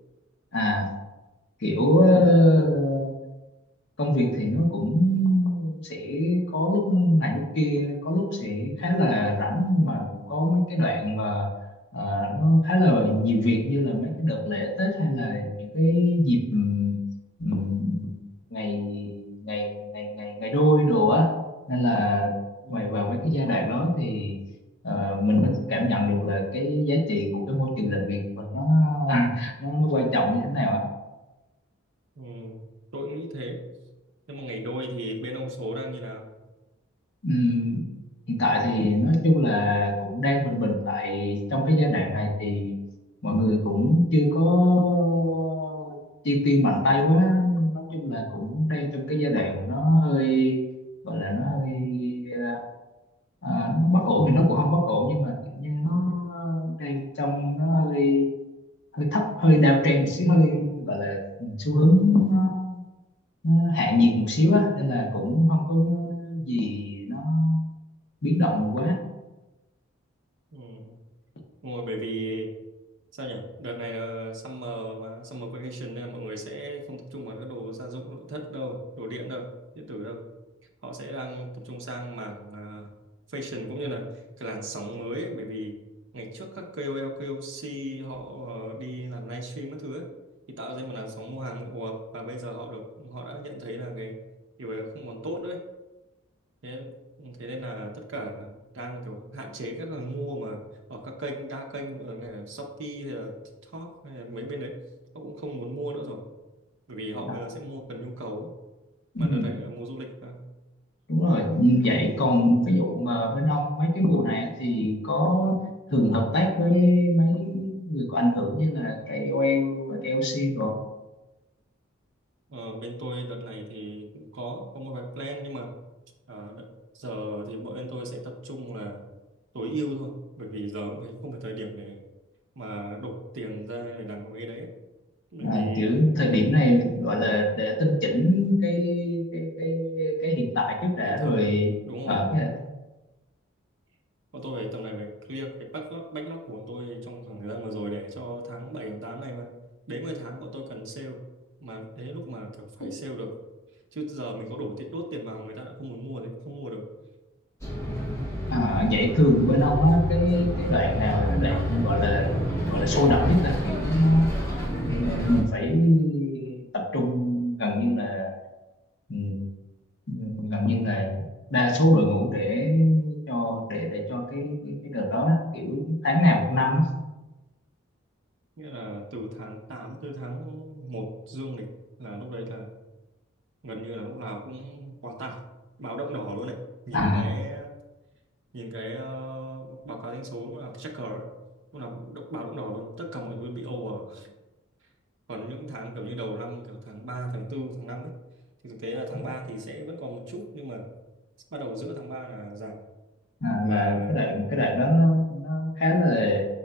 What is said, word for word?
à kiểu uh, công việc thì nó cũng sẽ có lúc này lúc kia, có lúc sẽ khá là rảnh, mà có mấy cái đoạn mà uh, nó khá là nhiều việc, như là mấy cái đợt lễ Tết hay là những cái dịp ừm, ừm, ngày ngày ngày ngày ngày đôi đồ á, nên là mày vào mấy cái giai đoạn đó thì ờ, mình mới cảm nhận được là cái giá trị của cái môi trường làm việc của mình nó nó, nó quan trọng như thế nào á. Ừ, tôi cũng nghĩ thế. Nhưng mà ngày đôi thì bên ông số đang như nào? Ừm, hiện tại thì nói chung là cũng đang bình bình, tại trong cái giai đoạn này thì mọi người cũng chưa có chi tiêu mạnh tay quá, nói chung là cũng đang trong cái giai đoạn mà nó hơi, gọi là nó hơi ờ, nó bất ổn thì nó cũng không bất ổn, nhưng mà kiểu như nó đang trong nó hơi hơi thấp, hơi downtrend xíu, hơi gọi là xu hướng nó, nó hạ nhiệt một xíu á, nên là cũng không có gì nó biến động quá. Ừ. Đúng rồi, bởi vì sao nhỉ, đợt này là summer mà summer vacation nên là mọi người sẽ không tập trung vào các đồ gia dụng nội thất đâu, đồ điện đâu, điện tử đâu. Họ sẽ đang tập trung sang mảng à, fashion cũng như là cái làn sóng mới ấy. Bởi vì ngày trước các ca o lờ, ca o xê họ ờ, đi làm livestream các thứ ấy, thì tạo ra một làn sóng mua hàng ùa ập, và bây giờ họ được họ đã nhận thấy là cái điều ấy không còn tốt nữa. Thế, thế nên là tất cả đang kiểu hạn chế các lần mua mà ở các kênh đa kênh, ở này là Shopee hay là TikTok hay là mấy bên đấy, họ cũng không muốn mua nữa rồi, bởi vì họ bây giờ sẽ mua cần nhu cầu ấy. Mà đợt này là mùa du lịch mà. Đúng rồi, như vậy còn ví dụ mà bên ông mấy cái vụ này thì có thường hợp tác với mấy người có ảnh hưởng như là ca o lờ và ca o xê rồi. Ờ, bên tôi đợt này thì cũng có có một vài plan, nhưng mà ờ, đợt, giờ thì bọn bên tôi sẽ tập trung là tối ưu thôi, bởi vì giờ cũng phải- không phải thời điểm để mà đổ tiền ra để làm cái đấy, bởi À, vì kiểu thời điểm này gọi là để tinh chỉnh cái cái cái cái hiện tại trước hiện đã thời, rồi. đúng rồi. ở cái Bọn tôi phải tầm này phải clear cái backlog backlog của bọn tôi trong khoảng thời gian vừa rồi để cho tháng bảy tháng tám này mà. Đến mười tháng bọn tôi cần sale, mà đến lúc mà kiểu phải sale được, chứ giờ mình có đổ tiền đốt tiền vào người ta đã không muốn mua thì cũng không mua được. à, vậy thường bên ông á, cái cái đoạn nào là cái đoạn gọi là gọi là sôi động nhất, là kiểu mình phải tập trung gần như là ừ, gần như là đa số đội ngũ để cho để để cho cái cái, cái đợt đó, kiểu tháng nào một năm á. Nghĩa là từ tháng tám tới tháng một dương lịch là lúc đấy là gần như là lúc nào cũng quá tải, báo động đỏ luôn đấy. Nhìn À, cái nhìn cái ờ, báo cáo doanh số lúc nào checker ấy, lúc nào cũng động, báo động đỏ luôn, tất cả mọi thứ bị over. Còn những tháng kiểu như đầu năm, kiểu tháng ba tháng tư tháng năm ấy, thì thực tế là tháng ba thì sẽ vẫn còn một chút, nhưng mà bắt đầu giữa tháng ba là giảm. à là cái đoạn cái đoạn đó nó, nó khá là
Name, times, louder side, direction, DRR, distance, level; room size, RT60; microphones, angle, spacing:
voice 1, 0.5-0.9 1.6-3.1 4.0-11.5 11.9-17.0 17.4-18.2 18.5-21.3 21.7-22.3 22.7-24.4 24.8-30.8 37.2-37.9 38.3-42.7 43.2-46.0 46.2-50.6 51.0-52.6 53.4-58.3 58.9-62.8 63.4-67.7 68.2-69.0 107.3-107.4 109.1-109.5 111.1-115.6 115.9-120.7 135.4-141.7 142.1-142.5 152.8-153.0 158.5-164.3 164.9-168.3 169.1-169.4 170.1-171.2 171.5-176.9 186.9-187.3 203.4-206.5, left 1 dB, 55° left, 2 dB, 0.7 m, -23 dB
voice 2, 32.2-32.6 32.9-33.6 34.3-36.3 70.5-70.9 71.6-72.5 73.1-80.2 80.8-82.9 83.3-85.7 86.1-90.1 90.5-94.2 94.6-95.6 96.6-96.9 97.2-100.6 100.9-103.3 103.6-104.8 105.1-106.2 106.9-108.5 109.2-110.4 122.5-125.7 126.3-126.7 126.9-129.0 129.5-132.0 132.6-134.7 135.3-136.1 141.0-141.4 141.8-142.2 144.3-149.6 149.9-151.2 151.6-153.3 153.9-156.8 176.6-176.9 178.6-181.7 182.0-182.7 183.6-185.4 185.8-186.6 186.9-187.7 188.5-191.3 191.7-194.3 195.3-198.1 198.6-200.8 201.5-202.8 203.6-204.1, right 1 dB, 60° right, 2 dB, 0.6 m, -36 dB
Bus, 157.6-165.4, equal, 15° left, 1.0 m, -28 dB
5.3 x 3.8 x 2.2 m, 1.1 s
head